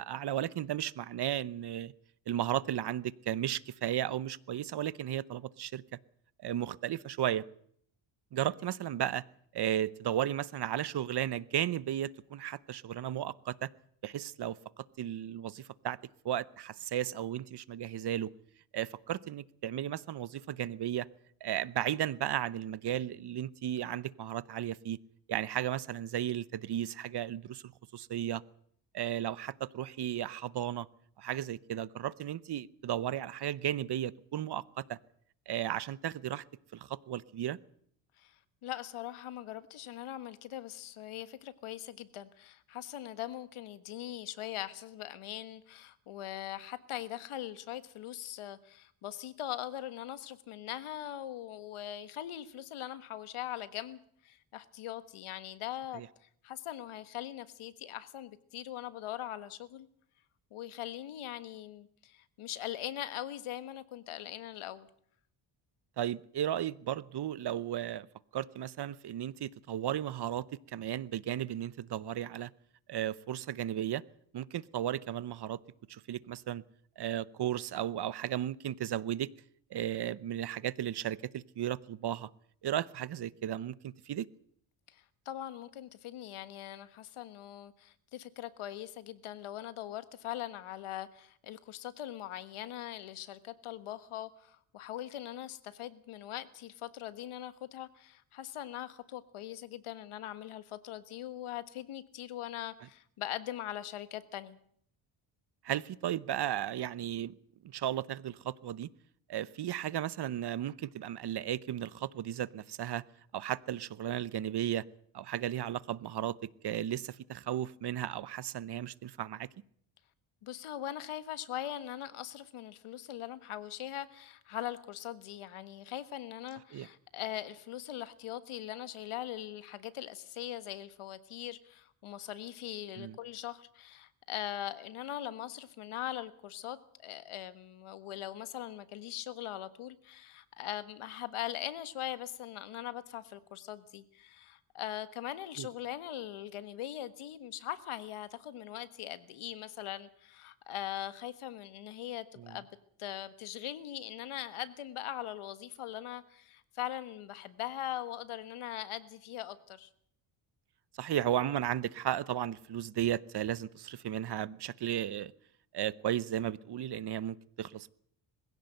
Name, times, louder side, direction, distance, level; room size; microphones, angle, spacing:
voice 1, 0.0-1.9 2.3-5.8 6.4-7.4 8.3-9.2 9.5-13.7 14.0-16.0 16.2-18.3 18.7-21.1 21.4-25.0 25.3-28.4 28.9-30.9 31.2-35.0 35.5-36.4 36.7-37.6 55.9-56.1 66.0-68.1 68.3-72.5 72.9-74.0 74.3-75.6 75.9-76.6 77.0-79.3 79.7-82.3 82.6-84.3 105.6-107.3 107.6-108.9 109.3-113.0 113.3-114.9 115.1-116.4 116.6-119.5 126.7-126.9 133.0-133.2 145.6-145.7 152.4-152.6 160.9-165.3 165.7-167.9, right 11 dB, 55° right, 0.9 m, -34 dB
voice 2, 38.2-56.0 56.4-59.9 60.5-64.9 84.9-104.6 120.4-136.8 137.0-152.7 153.0-159.9, left 12 dB, 80° left, 1.6 m, -41 dB
21.0 x 16.0 x 7.9 m
cardioid pair, 105°, 49 cm